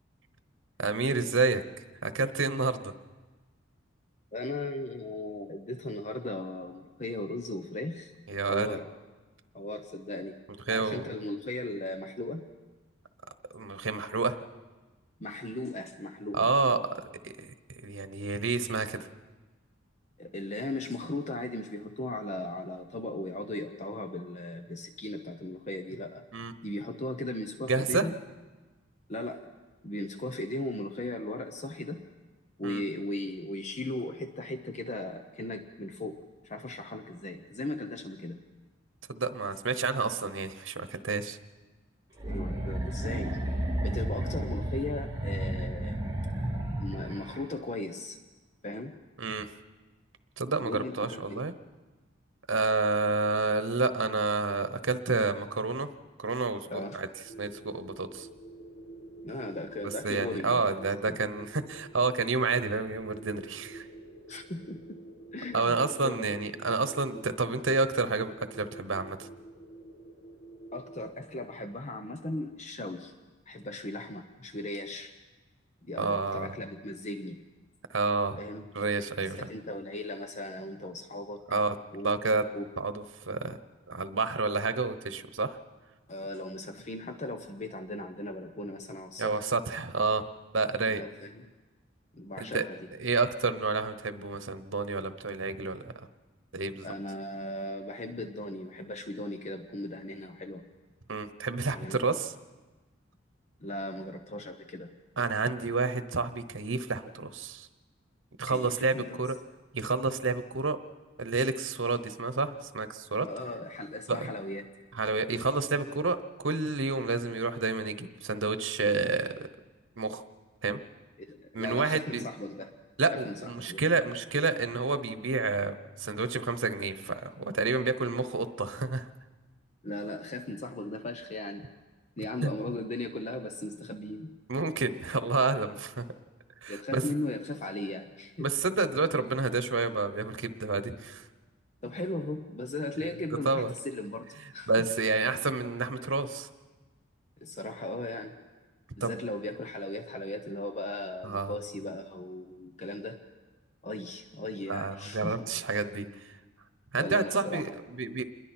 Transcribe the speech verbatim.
أمير، ازيك؟ أكلت ايه النهاردة؟ انا اديتها النهارده ملوخيه ورز وفراخ. يا ولد. حوار حوار صدقني. ملوخية عارف انت و... الملوخيه المحلوقه؟ ملوخية محروقة؟ محلوقه محلوقه. اه. يعني هي ليه اسمها كده؟ اللي هي مش مخروطه عادي، مش بيحطوها على على طبق ويقعدوا يقطعوها بال- بالسكينه بتاعت الملوخيه دي، لا. دي مم. بيحطوها كده، بيمسكوها في جاهزة؟ ايديهم. لا لا، بيمسكوها في ايديهم الملوخيه، الورق الصحي ده. مم. وي وي ويشيلوا حته حته كده كأنك من فوق. مش عارف اشرحها لك ازاي ازاي ما اكلتهاش قبل كده. تصدق ما سمعتش عنها أصلا، يعني مش ما أكلتهاش. ده ازاي؟ بتبقى اكتر ملوخيه آه، م- مخروطه كويس، فاهم؟ مم. تصدق ما قول لي انت جربتهاش اكلت ايه. والله. آه لا، أنا أكلت مكرونة مكرونة وسجق اه، عادي، صينية سجق وبطاطس. لا ده أكل- ده بس اكل يعني راجل اه ده ده ده. كان اه كان يوم عادي، فاهم؟ يوم اوردينري. أو انا اصلا يعني انا اصلا ت- طب انت ايه اكتر حاجه اكله بتحبها عامه؟ اكتر اكله بحبها عامه الشوي. بحب اشوي لحمه، اشوي ريش. دي اكتر اكله اه. بتمزجني. اه. فاهم؟ ريش، ايوه بالذات فاهم. انت والعيله مثلا، او انت واصحابك اه، تطلعوا كده وتشووا. تقعدوا في على البحر ولا حاجه وتشوا، صح؟ آه لو مسافرين، حتى لو في البيت عندنا عندنا بلكونه مثلا على او على السطح. السطح، اه لا اه، رايق. فاهم. انت بعشقها دي. ايه اكتر نوع لحمه بتحبه؟ مثلا الضاني ولا بتوع العجل ولا ايه بالظبط؟ انا بحب الضاني، بحب اشوي ضاني كده، بكون مدهنينها وحلوه. امم تحب لحمه فاهم؟ الراس؟ لا، ما جربتهاش قبل كده. انا عندي واحد صاحبي كيف لحمه راس. يخلص كيف لعب لحمه الكوره. راس. يخلص لعب الكوره اللي هي الاكسسوارات دي، اسمها صح؟ اسمها اكسسوارات. اه، حل اسمها حلويات. حلويات. يخلص لعب الكورة كل يوم لازم يروح دايما يجيب سندوتش آه، مخ. فاهم؟ من لا لا، واحد شكله بي... صاحبك ده. شكله لا، صاحبك ده. مشكلة مشكلة ان هو بيبيع آه، سندوتش بخمسة جنيه، فهو تقريبا بياكل مخ قطة. لا لا، خاف من صاحبك ده فشخ يعني. ليه عنده امراض الدنيا كلها بس مستخبيين. ممكن. الله اعلم. يا تخاف بس منه يا تخاف عليه يعني. بس صدق دلوقتي ربنا هداه شوية، بقى بياكل كبدة عادي. طب حلو اهو، بس هتلاقيه كدب من تحت تطور. السلم برضه. بس يعني احسن من لحمة راس. الصراحه اه يعني. بالذات طب. لو بياكل حلويات حلويات، اللي هو بقى اه. مخاصي بقى او الكلام ده. اي. اي يعني. ما جربتش الحاجات دي. عندي لا لا، واحد صاحبي الصراحه. بي بي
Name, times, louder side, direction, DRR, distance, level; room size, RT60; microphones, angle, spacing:
voice 1, 0.8-1.6 2.0-2.9 8.3-8.8 10.7-11.1 13.5-14.4 16.3-17.5 17.8-19.1 26.3-26.5 27.7-28.0 32.6-32.8 39.1-41.4 49.2-49.5 50.4-51.5 52.5-55.9 56.2-57.1 57.4-58.3 60.0-63.8 65.5-69.3 76.0-76.5 77.9-78.4 78.7-79.5 81.5-81.7 82.0-82.4 82.8-83.6 83.9-85.6 89.2-90.2 90.5-91.0 92.4-92.7 93.0-95.8 96.5-96.9 101.1-102.3 105.2-107.7 108.4-109.4 109.7-110.8 111.2-113.3 114.1-114.2 114.9-119.5 120.0-120.2 120.6-120.8 121.5-122.2 123.0-129.1 132.4-132.5 134.5-136.0 136.6-137.0 138.4-141.2 143.4-143.7 144.7-146.5 149.0-149.2 151.2-151.5 154.7-156.0 156.9-158.2, right 3 dB, 80° right, 11 dB, 1.1 m, -29 dB
voice 2, 4.3-8.1 8.5-8.9 9.5-10.4 10.7-12.5 15.2-16.5 20.2-26.2 26.6-28.2 29.1-29.5 29.8-32.0 32.6-38.4 42.3-43.4 43.8-46.0 46.8-48.2 48.6-49.0 50.6-51.4 56.7-57.0 59.2-60.6 61.1-61.2 64.3-65.0 65.3-66.4 70.7-73.1 73.5-75.1 75.8-77.4 78.4-78.7 79.2-81.6 81.9-82.2 82.5-82.7 86.1-89.5 90.9-91.5 92.1-92.9 96.8-100.7 101.7-102.0 103.6-104.9 108.5-109.2 113.2-114.7 121.2-122.7 123.1-123.8 129.8-131.7 132.2-134.3 136.7-138.5 141.8-144.3 144.5-144.9 147.4-148.4 149.0-153.2 153.8-155.5 157.0-157.8, left 1 dB, 35° left, 6 dB, 1.0 m, -37 dB
sound 1, 42.2-47.4, right 1 dB, 20° right, 4.3 m, -32 dB
sound 2, 57.2-71.1, right 2 dB, 55° left, 3.9 m, -49 dB
28.0 x 21.5 x 4.4 m, 1.2 s
head